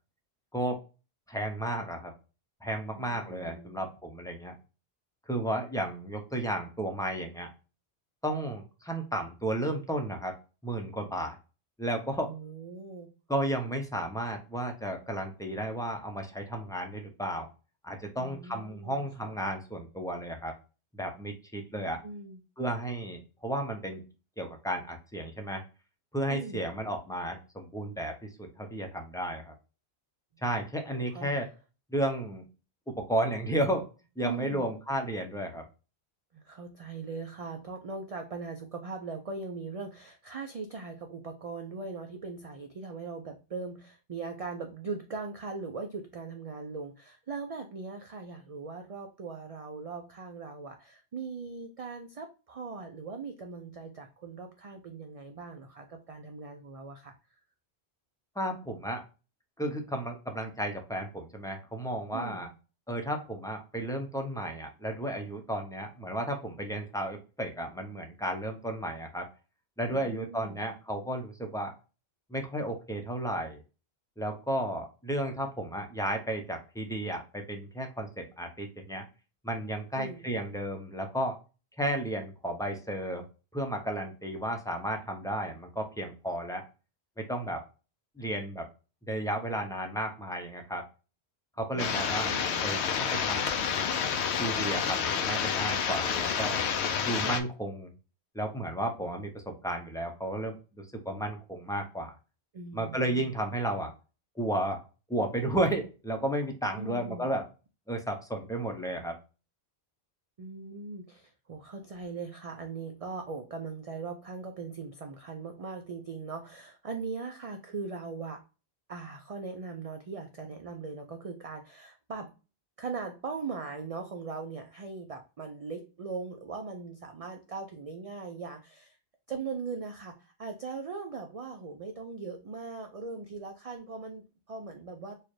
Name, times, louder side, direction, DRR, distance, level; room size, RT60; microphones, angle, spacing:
voice 1, 1.3-2.1 2.6-4.6 5.3-7.5 8.2-10.3 10.6-11.4 11.8-12.3 13.3-17.5 17.8-20.5 20.9-22.0 22.6-24.0 24.4-25.6 26.1-29.5 30.4-31.5 31.9-32.5 32.9-33.9 34.2-35.6 58.4-59.0 59.6-62.5 62.9-69.3 69.8-71.7 72.3-73.6 74.2-79.1 79.4-81.4 81.8-83.2 83.5-86.6 87.2-87.6 88.2-88.7 89.1-90.8 91.6-92.3 92.6-93.7 94.4-96.6 97.0-97.9 98.3-102.1 102.7-103.9 104.4-104.8 105.1-107.5 107.9-109.2, right 1 dB, 5° left, 3 dB, 0.6 m, -33 dB
voice 2, 2.9-3.9 12.2-13.1 18.2-19.3 22.0-22.4 26.3-26.8 30.3-30.4 30.9-31.3 34.2-34.7 36.3-57.1 62.1-62.5 69.9-70.6 79.9-80.3 91.7-92.7 102.5-103.3 106.8-107.3 110.4-118.4 118.9-122.3 122.8-129.0 129.3-135.2, right 4 dB, 50° right, 4 dB, 0.4 m, -40 dB
sound 1, 91.8-97.4, left 7 dB, 85° left, 0.9 m, -29 dB
4.3 x 2.3 x 3.1 m, 0.32 s
omnidirectional pair, 1.1 m